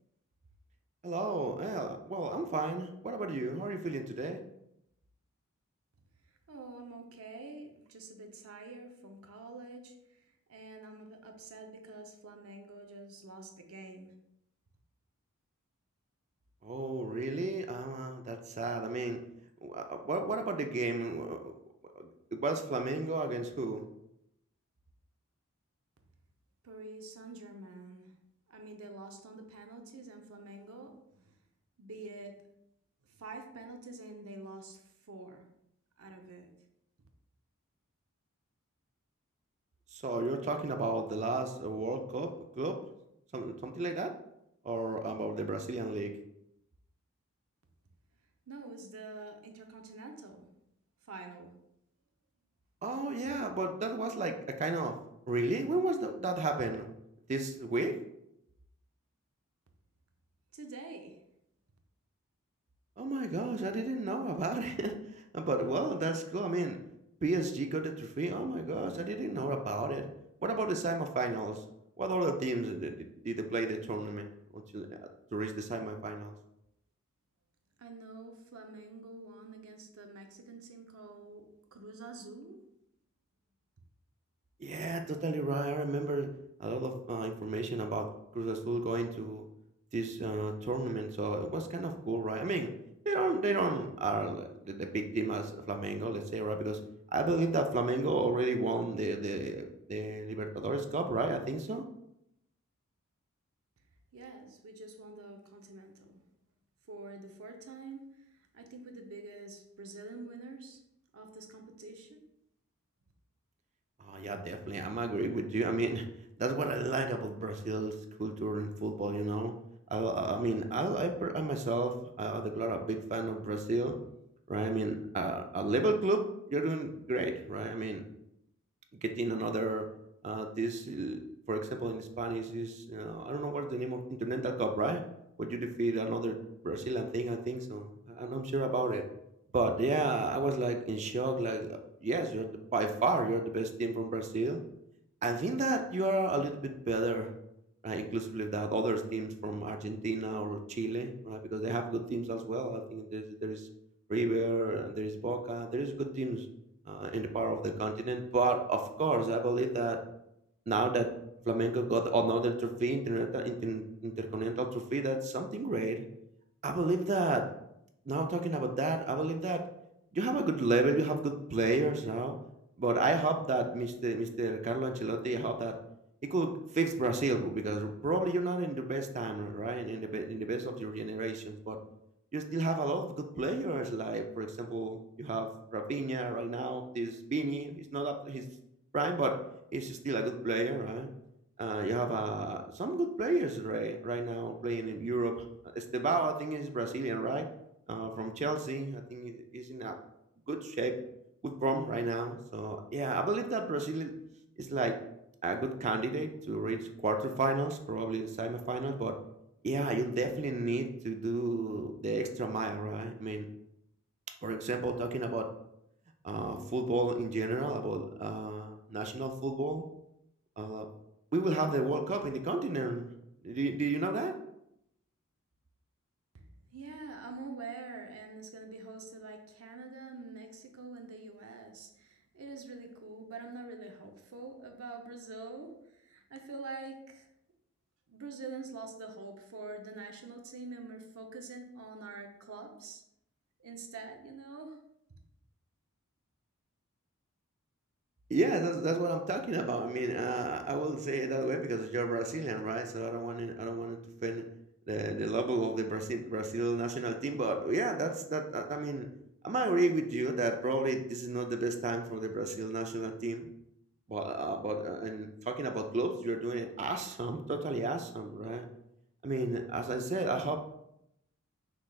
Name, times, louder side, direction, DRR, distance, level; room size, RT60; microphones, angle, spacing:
voice 1, 1.0-4.4 16.6-19.2 19.6-21.5 22.0-23.8 39.9-42.8 43.3-44.1 44.6-46.1 52.8-55.0 55.3-56.9 57.3-58.0 63.0-65.0 65.3-66.8 67.2-70.1 70.4-71.6 72.0-74.3 74.5-74.9 75.3-76.3 84.6-86.3 86.6-88.1 88.3-89.4 89.9-92.7 93.1-96.8 97.1-99.6 99.9-101.8 114.0-116.1 116.4-119.5 119.9-124.0 124.5-126.2 126.5-128.0 129.0-129.9 130.2-131.2 131.5-135.0 135.4-136.4 136.6-139.0 139.5-144.6 145.2-147.3 147.8-153.7 154.1-156.5 156.9-160.0 160.7-161.1 161.4-166.0 166.6-167.5 168.1-169.6 170.1-172.3 172.8-175.8 176.2-181.8 182.3-188.5 188.9-189.4 189.7-191.1 191.6-195.4 195.7-197.5 197.9-200.0 200.5-201.0 201.4-204.1 204.6-205.0 205.4-209.2 209.6-213.5 214.4-215.5 216.2-219.8 220.6-220.9 221.3-223.1 223.4-224.3 248.3-254.4 254.9-259.1 259.4-263.5 264.1-268.6 269.2-270.6, right 2 dB, 30° right, 7 dB, 0.3 m, -32 dB
voice 2, 6.5-9.9 10.5-14.1 26.6-28.1 28.5-30.9 31.8-32.3 33.2-34.8 35.1-35.4 36.0-36.5 48.5-50.5 51.1-51.5 60.5-61.1 77.8-82.6 104.1-106.2 106.9-108.0 108.5-110.8 111.1-112.2 226.3-226.4 226.7-235.7 236.1-237.3 238.1-243.0 243.6-244.8, right 3 dB, 80° right, 5 dB, 0.6 m, -46 dB
6.0 x 3.2 x 2.3 m, 0.79 s
head